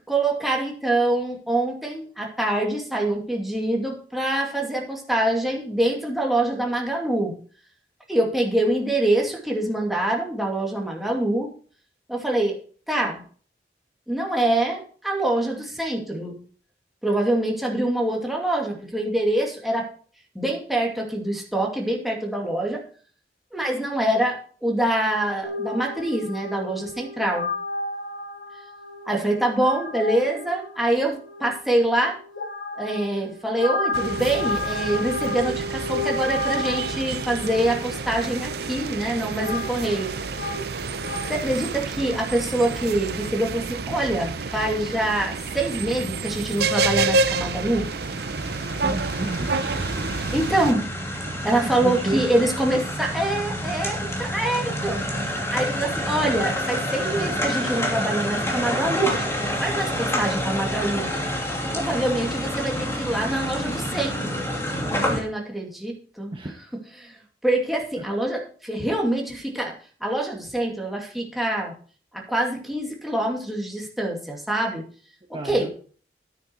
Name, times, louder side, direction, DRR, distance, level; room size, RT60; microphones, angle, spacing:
voice 1, 0.1-7.4 8.1-11.5 12.1-12.6 12.9-13.2 14.1-16.4 17.0-19.9 20.3-22.8 23.5-27.5 29.1-32.2 32.8-40.1 41.3-47.9 50.3-50.9 51.4-55.0 55.5-61.1 61.7-64.4 64.9-66.3 67.0-67.2 67.4-69.7 70.0-71.7 72.1-74.8 75.4-75.7, right 1 dB, ahead, -1 dB, 2.4 m, -25 dB
sound 1, 25.4-41.4, left 2 dB, 75° left, 2.1 m, -32 dB
sound 2, 33.9-50.7, right 3 dB, 65° right, 0.6 m, -29 dB
sound 3, 47.2-65.2, equal, 15° left, 2.9 m, -28 dB
voice 2, 48.8-49.5 50.6-50.7 51.3-52.3 56.9-57.3 58.7-59.0 59.6-59.7 66.3-66.6 75.3-75.7, right 1 dB, 30° right, 3 dB, 1.1 m, -32 dB
10.5 x 9.1 x 4.5 m, 0.43 s
head